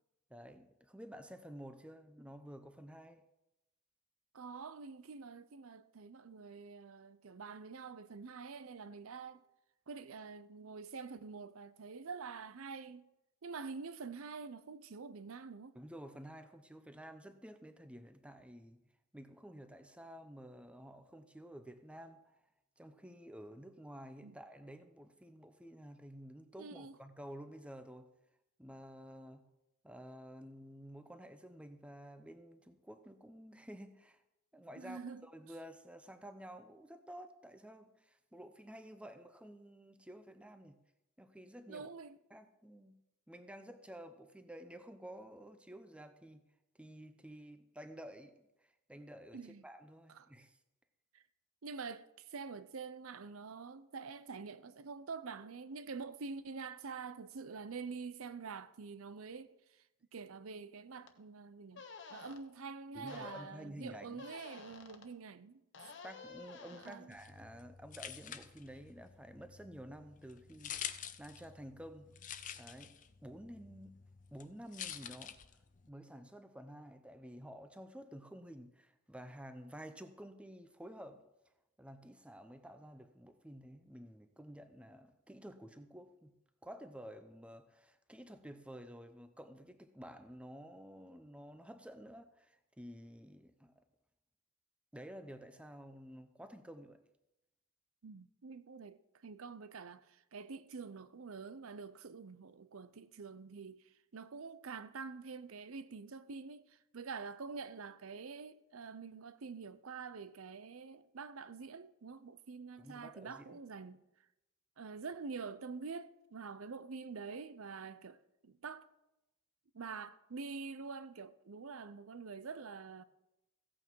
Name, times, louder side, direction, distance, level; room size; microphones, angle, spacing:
voice 1, 0.3-3.2 15.7-18.8 19.1-22.3 22.8-28.1 28.6-29.5 29.8-34.2 34.5-40.8 41.2-41.9 42.3-43.0 43.3-46.4 46.8-50.6 62.9-64.2 66.0-72.1 72.6-72.9 73.2-73.9 74.3-75.4 75.9-81.2 81.8-86.3 86.6-93.8 94.9-97.0 112.8-113.6, equal, 5° right, 0.7 m, -51 dB
voice 2, 4.3-9.4 9.9-13.1 13.4-15.8 24.2-24.4 26.6-27.0 34.8-35.3 41.7-42.2 49.3-49.7 50.1-50.3 51.1-51.2 51.6-59.8 60.1-61.8 62.1-65.9 66.8-67.2 98.0-114.0 114.8-118.9 119.7-123.0, right 5 dB, 80° right, 0.6 m, -46 dB
Foley Object Plastic Window Creaks Mono, 61.1-61.2 61.7-62.4 63.1-63.5 64.2-65.1 65.7-67.0, left 5 dB, 60° left, 1.2 m, -51 dB
sound 1, 67.1-75.9, left 9 dB, 40° left, 0.6 m, -48 dB
15.5 x 8.7 x 4.6 m
head